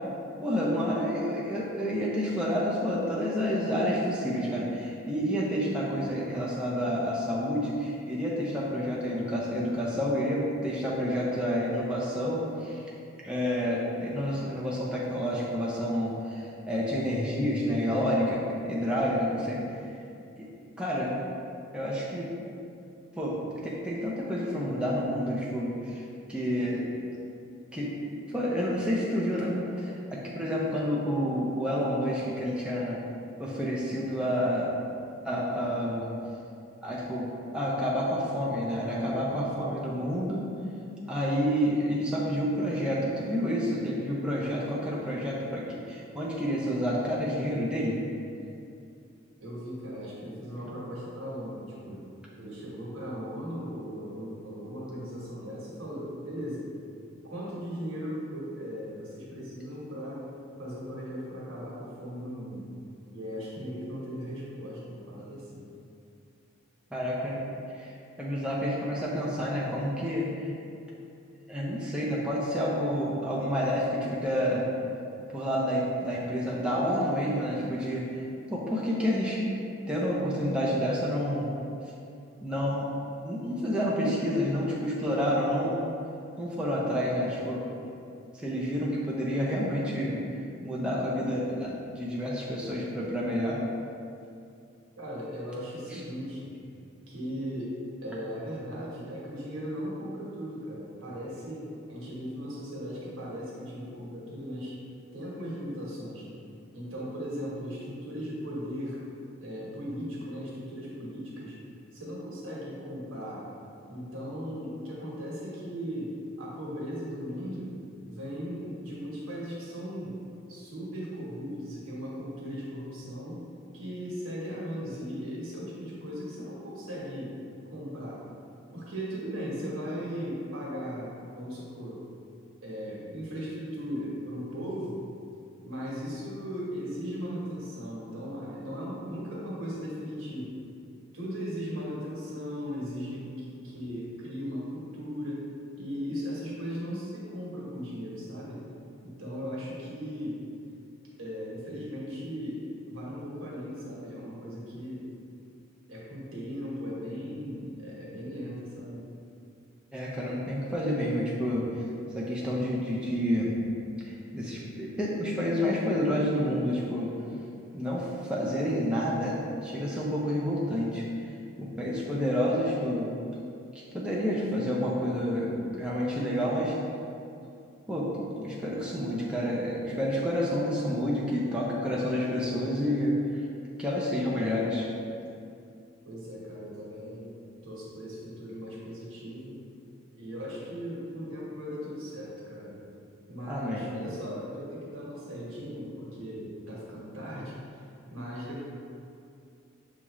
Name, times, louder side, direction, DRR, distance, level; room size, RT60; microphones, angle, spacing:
voice 1, 0.4-12.8 13.2-19.6 20.4-20.5 20.8-21.2 21.7-22.3 23.2-26.0 26.3-26.8 27.7-27.9 28.3-33.0 33.4-34.7 35.2-36.1 36.8-37.3 37.5-40.4 41.1-48.0 66.9-67.4 67.7-67.9 68.2-70.5 71.5-74.6 75.3-78.1 78.5-79.4 79.9-81.5 82.4-82.9 83.2-85.8 86.4-87.6 88.3-90.2 90.6-93.6 95.9-96.0 159.9-161.8 162.1-163.6 164.0-167.1 167.7-169.4 169.6-171.0 171.6-173.1 173.9-176.8 177.9-178.1 178.4-183.2 183.8-184.9 193.5-193.9, equal, 5° right, -6 dB, 0.5 m, -29 dB
voice 2, 49.4-52.0 52.4-56.7 57.2-60.2 60.6-62.7 63.1-65.6 95.0-96.5 97.1-104.7 105.1-106.2 106.7-109.0 109.4-111.6 111.9-113.5 113.9-116.1 116.4-117.7 118.0-120.2 120.5-123.4 123.7-127.3 127.7-128.2 128.7-132.0 132.6-135.0 135.6-140.5 141.1-145.5 145.8-148.6 149.0-150.4 151.2-155.1 155.9-159.0 186.1-187.3 187.6-189.6 190.2-192.8 193.3-197.6 198.1-198.6, equal, 85° right, -5 dB, 1.2 m, -37 dB
6.7 x 2.4 x 3.0 m, 2.5 s
head